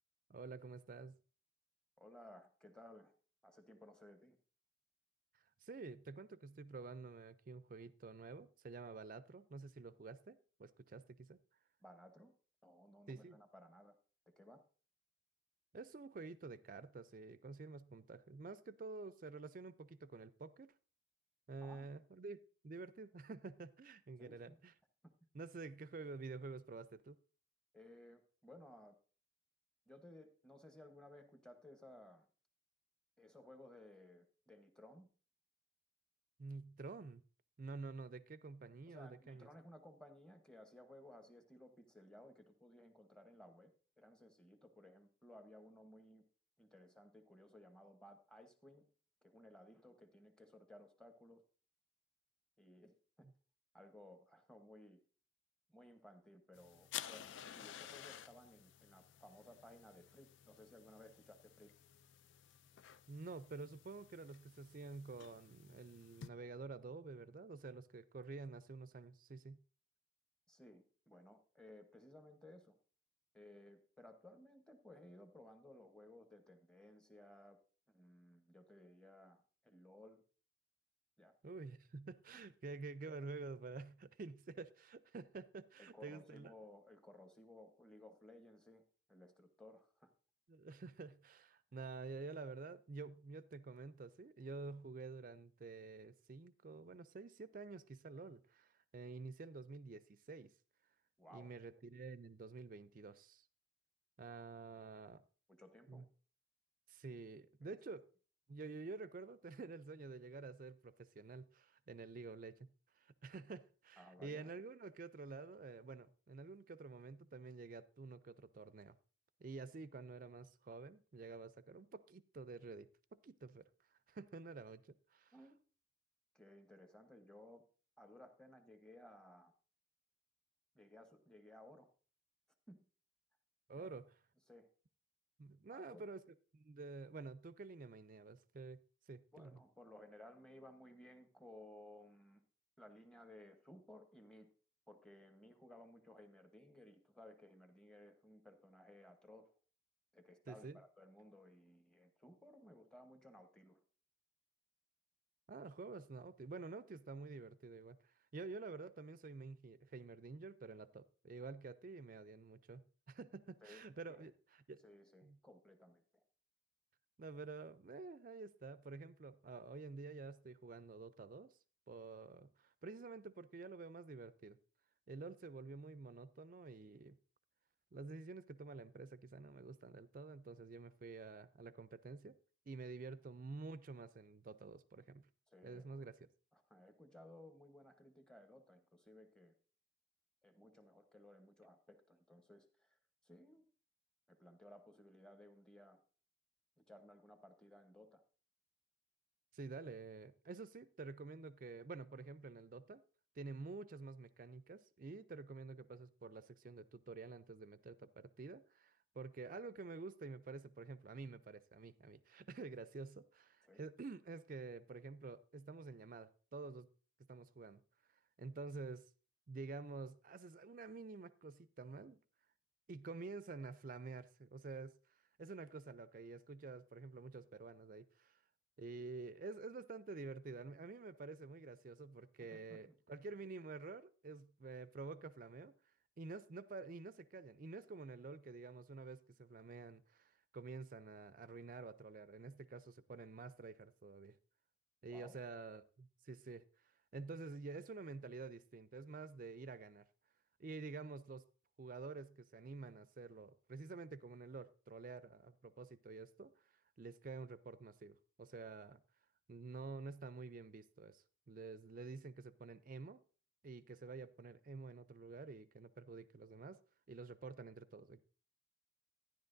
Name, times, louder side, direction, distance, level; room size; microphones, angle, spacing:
voice 1, 0.3-1.1 5.6-11.4 13.1-13.4 15.7-20.7 21.5-24.7 25.3-27.2 36.4-37.2 37.6-39.5 63.1-69.6 81.4-86.5 90.5-100.5 101.3-103.4 104.2-105.2 105.9-106.0 106.9-108.0 108.5-112.7 113.0-119.0 119.4-122.9 123.2-123.6 124.1-125.3 133.7-134.1 135.4-136.2 136.5-138.8 139.1-139.5 150.5-150.8 155.5-158.0 158.3-164.3 164.7-164.8 167.2-171.5 171.9-174.6 175.1-177.2 177.9-182.4 182.7-185.3 185.6-186.1 199.5-203.0 203.4-216.9 217.3-217.8 218.4-219.0 219.5-222.2 222.9-225.0 225.4-228.4 228.8-235.7 236.2-244.4 245.0-246.6 247.1-250.0 250.6-251.4 251.8-256.5 257.0-259.0 259.5-263.2 263.6-266.8 267.1-268.2, right 4 dB, 45° right, 0.4 m, -50 dB
voice 2, 2.0-3.1 3.4-4.4 11.8-12.3 12.6-14.0 14.4-14.6 21.6-21.9 24.2-24.6 25.0-25.1 27.7-29.0 29.9-32.3 33.2-35.1 38.9-43.7 44.0-46.2 46.6-48.8 49.2-51.4 52.6-53.3 53.7-55.0 55.7-61.7 70.5-72.8 73.3-77.6 77.9-80.2 81.2-81.3 85.8-88.8 89.1-90.1 101.2-101.5 105.5-106.0 107.6-107.8 114.0-114.5 125.3-125.6 126.3-127.6 128.0-129.5 130.7-131.9 132.7-132.8 133.7-133.9 134.5-134.7 135.7-136.1 139.3-142.4 142.8-144.5 144.9-149.5 150.1-153.8 163.6-164.3 164.8-166.0 185.5-186.1 186.5-189.5 190.4-193.0 193.2-193.6 194.3-196.0 196.8-198.2 213.6-213.9 232.5-232.8 245.1-245.4, left 1 dB, 5° left, 0.9 m, -60 dB
sound 1, 56.5-66.3, left 10 dB, 70° left, 0.4 m, -53 dB
12.0 x 10.5 x 2.6 m
head